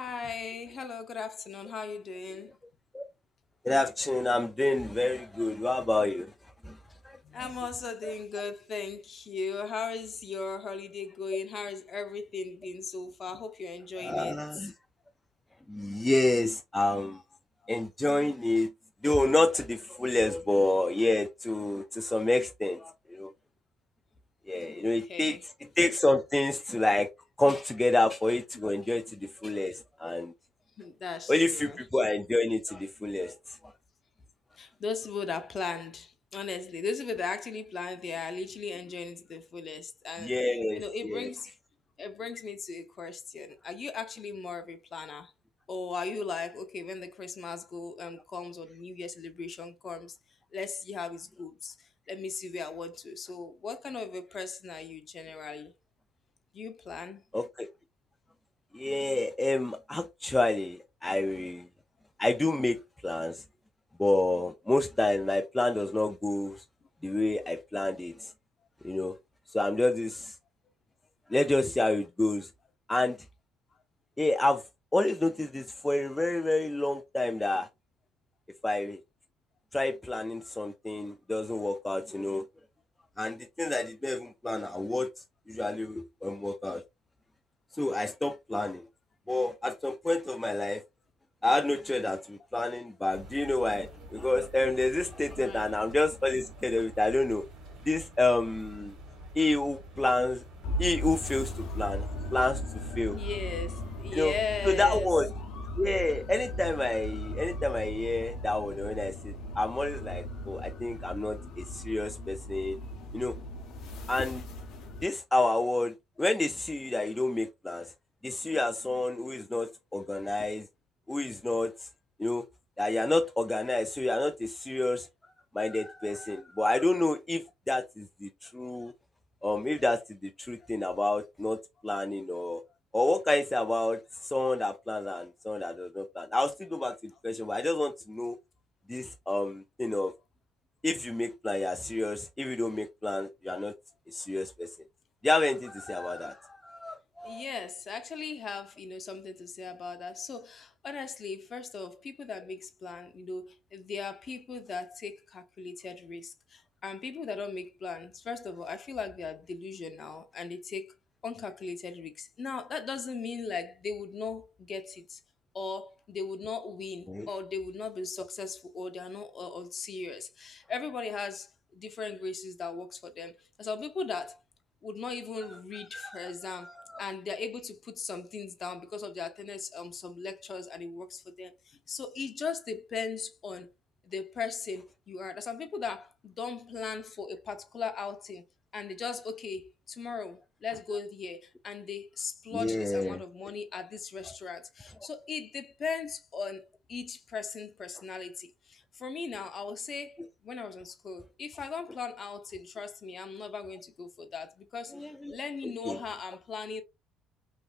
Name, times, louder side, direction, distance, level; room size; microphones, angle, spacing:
voice 1, 0.0-2.6 7.2-14.4 14.6-14.7 17.6-17.8 24.6-25.4 28.8-28.9 30.8-31.8 34.6-40.3 40.7-41.5 42.0-45.3 45.7-50.2 50.5-55.7 56.5-57.2 95.4-95.7 99.1-99.2 103.1-105.1 120.4-120.5 130.6-130.7 147.2-160.9 161.2-165.2 165.5-174.4 174.8-183.7 184.0-188.4 188.7-206.8, left 5 dB, 45° left, 0.8 m, -38 dB
voice 2, 3.6-6.3 6.6-6.8 7.0-7.2 8.0-8.1 14.0-14.7 15.7-17.2 17.7-18.7 19.0-23.3 24.5-25.4 25.8-27.1 27.4-30.3 31.3-33.3 33.6-33.7 40.2-41.3 57.3-57.7 58.7-61.7 62.2-63.4 64.0-66.6 67.0-68.3 68.8-69.2 69.5-70.3 71.3-72.5 72.9-73.2 74.2-74.6 74.9-77.7 78.6-79.0 79.7-82.4 83.2-85.1 85.5-86.8 87.7-88.9 89.3-90.8 91.4-97.4 97.9-99.0 99.3-100.4 100.8-102.6 103.0-103.2 104.1-104.3 104.6-105.3 105.8-112.8 113.1-113.4 114.1-114.4 115.0-117.9 118.2-120.7 121.1-121.9 122.2-122.5 122.8-125.1 125.5-128.9 129.4-132.6 132.9-137.0 137.2-138.4 138.9-140.1 140.8-143.7 144.1-144.7 145.2-147.4 167.1-167.3 175.9-176.3 176.6-177.0 192.5-193.2 194.3-194.4 204.9-205.4 205.9-206.0, left 2 dB, 10° left, 0.4 m, -29 dB
sound 1, 93.1-104.4, right 1 dB, 75° right, 1.6 m, -48 dB
sound 2, 100.6-115.0, left 1 dB, 70° left, 0.8 m, -38 dB
3.2 x 2.7 x 2.4 m
cardioid pair, 90°, 0 cm